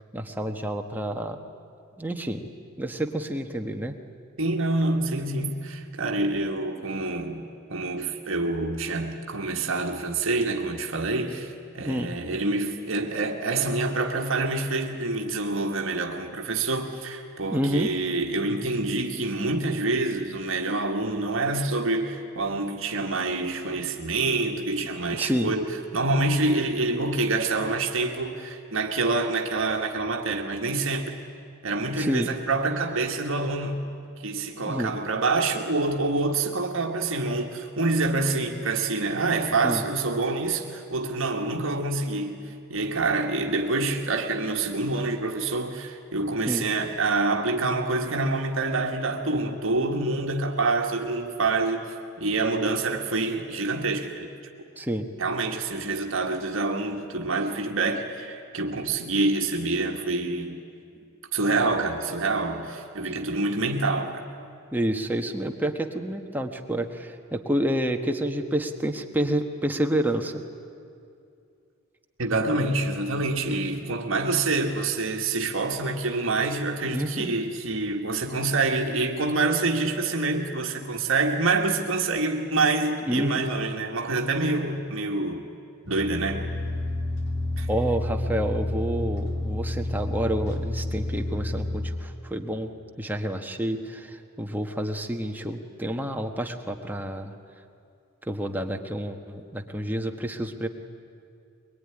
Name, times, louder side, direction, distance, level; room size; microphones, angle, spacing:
voice 1, 0.1-1.4 2.0-2.5 2.8-4.0 11.8-12.1 17.5-17.9 25.2-25.5 32.0-32.3 34.7-35.0 39.6-39.8 46.5-46.6 54.8-55.1 64.7-70.4 73.5-73.6 76.8-77.3 83.1-83.4 87.7-92.7 93.0-97.3 98.3-100.7, right 1 dB, 10° right, 1.3 m, -29 dB
voice 2, 4.4-31.2 31.6-33.8 34.2-51.9 52.2-54.3 55.2-60.6 61.3-64.2 72.2-85.4 85.9-86.4 87.6-87.7, right 3 dB, 65° right, 1.6 m, -26 dB
sound 1, 85.9-91.9, left 1 dB, 55° left, 3.2 m, -30 dB
23.5 x 22.0 x 9.8 m
head